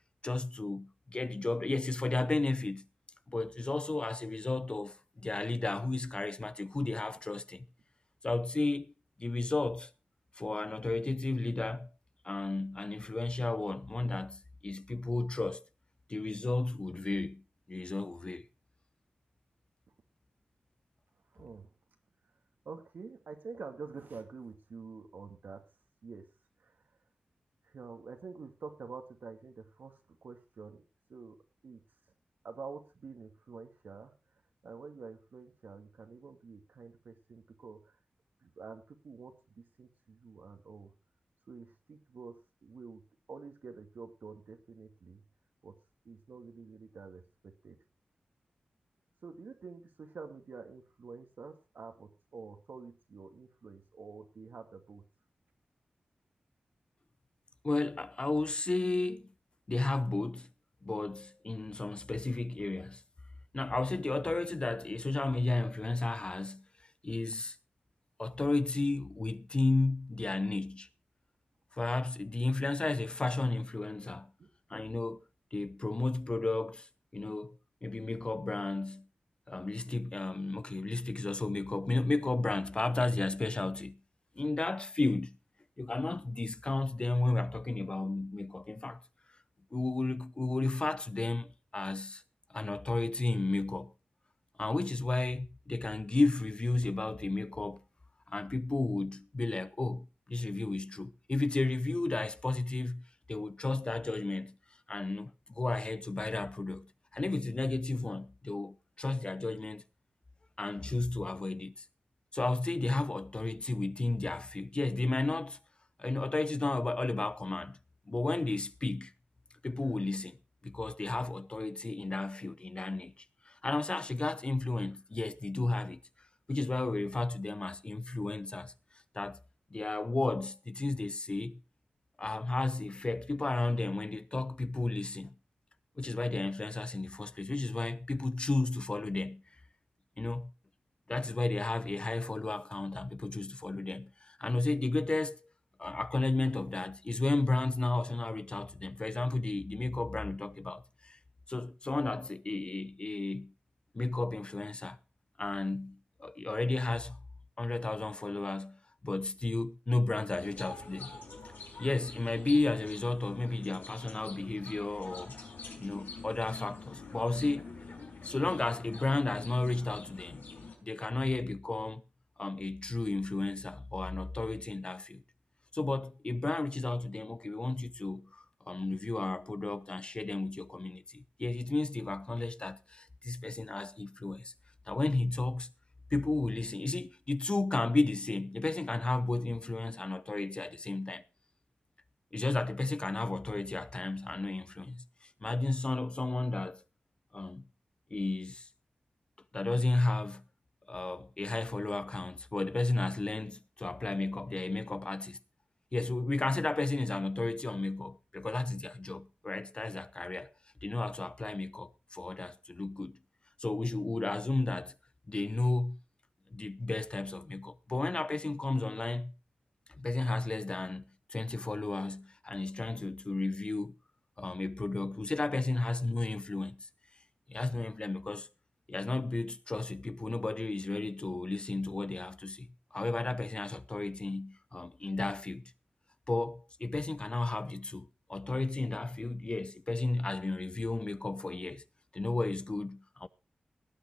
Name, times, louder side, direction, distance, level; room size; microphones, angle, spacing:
voice 1, 0.2-2.9 3.3-7.7 8.2-8.9 9.2-9.9 10.4-11.9 12.2-15.6 16.1-17.4 17.7-18.5 57.6-59.3 59.7-60.5 60.8-63.0 63.5-66.6 67.0-67.6 68.2-70.9 71.7-74.3 74.7-75.2 75.5-79.1 79.5-84.0 84.4-85.4 85.8-89.0 89.7-92.2 92.5-93.9 94.6-97.8 98.3-103.0 103.3-104.6 104.9-109.8 110.6-111.9 112.3-115.6 116.0-117.8 118.1-119.1 119.6-120.4 120.6-126.0 126.5-128.7 129.1-129.4 129.7-131.6 132.2-135.3 136.0-139.4 140.2-140.5 141.1-145.5 145.8-151.2 151.5-153.5 153.9-155.0 155.4-157.2 157.6-161.2 161.8-165.4 165.8-167.7 168.2-170.4 170.8-172.0 172.4-175.2 175.7-184.5 184.9-185.7 186.1-191.2 192.3-196.8 197.3-197.7 198.1-198.7 199.5-200.4 200.9-205.4 205.9-210.5 210.8-213.2 213.6-214.9 215.3-216.0 216.5-219.3 220.0-221.0 221.3-224.0 224.4-226.9 227.5-228.5 228.9-235.7 236.3-241.8 242.1-243.3, left 2 dB, 30° left, 0.7 m, -33 dB
voice 2, 21.3-21.7 22.6-25.6 26.0-26.3 26.6-26.8 27.6-30.8 31.1-31.4 31.6-31.8 32.4-34.1 34.6-38.0 38.4-40.9 41.5-43.0 43.3-45.2 45.6-45.7 46.0-47.8 49.2-55.0 74.4-74.5, right 5 dB, 80° right, 2.4 m, -48 dB
sound 1, 160.4-170.7, left 4 dB, 80° left, 5.5 m, -46 dB
18.5 x 8.5 x 4.7 m
wide cardioid pair, 105°, 3 cm